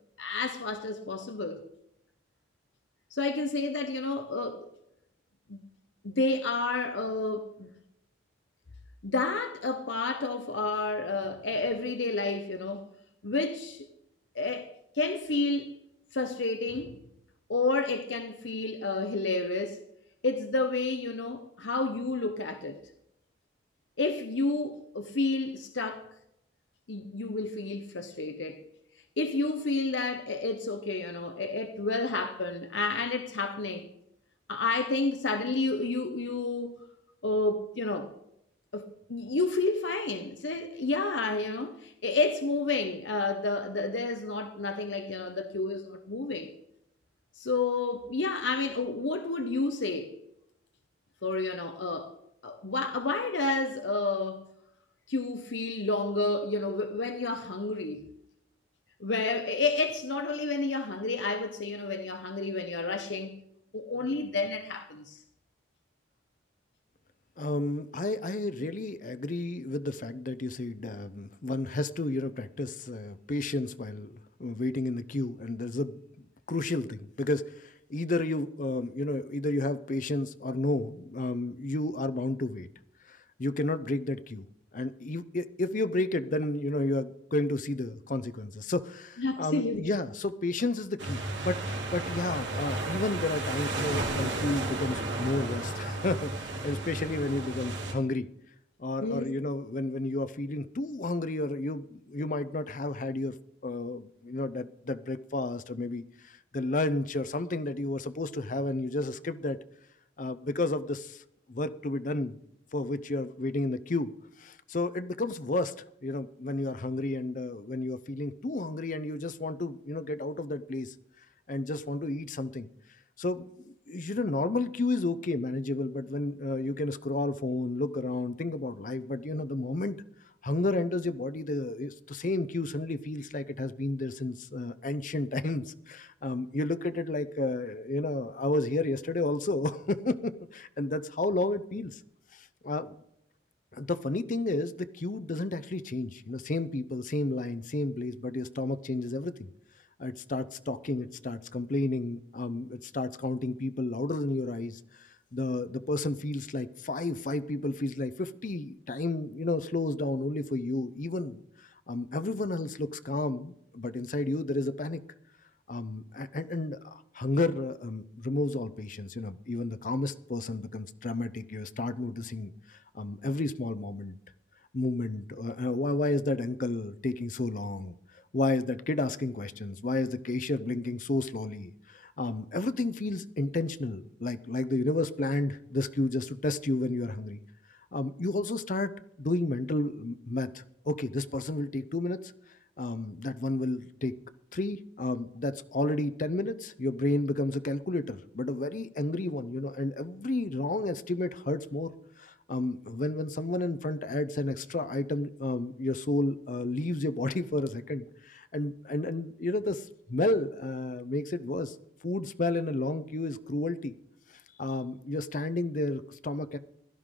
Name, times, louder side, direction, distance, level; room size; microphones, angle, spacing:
voice 1, 0.2-1.6 3.1-4.7 5.5-5.6 6.0-7.7 9.0-12.8 13.2-13.9 14.3-15.8 16.1-17.0 17.5-19.8 20.2-22.8 24.0-26.1 26.9-28.6 29.2-33.9 34.5-36.8 37.2-38.1 38.7-46.5 47.4-50.1 51.2-52.1 52.4-54.5 55.1-58.0 59.0-63.4 63.7-65.2 89.2-89.9 99.0-99.3, left 3 dB, 90° left, 1.0 m, -30 dB
voice 2, 67.4-74.1 74.4-82.7 83.1-84.5 84.7-98.3 98.8-103.3 103.6-109.6 110.2-111.2 111.5-112.4 112.7-114.1 114.4-115.7 116.0-120.9 121.5-122.7 123.2-130.0 130.4-142.0 142.3-143.0 143.7-149.5 150.0-165.0 165.7-174.2 174.7-177.9 178.3-187.4 187.9-188.9 189.2-192.3 192.8-194.2 194.5-211.8 212.0-213.9 214.6-216.6, left 2 dB, 45° left, 0.6 m, -32 dB
sound 1, 91.0-97.9, right 2 dB, 85° right, 3.0 m, -33 dB
16.5 x 12.5 x 3.8 m
head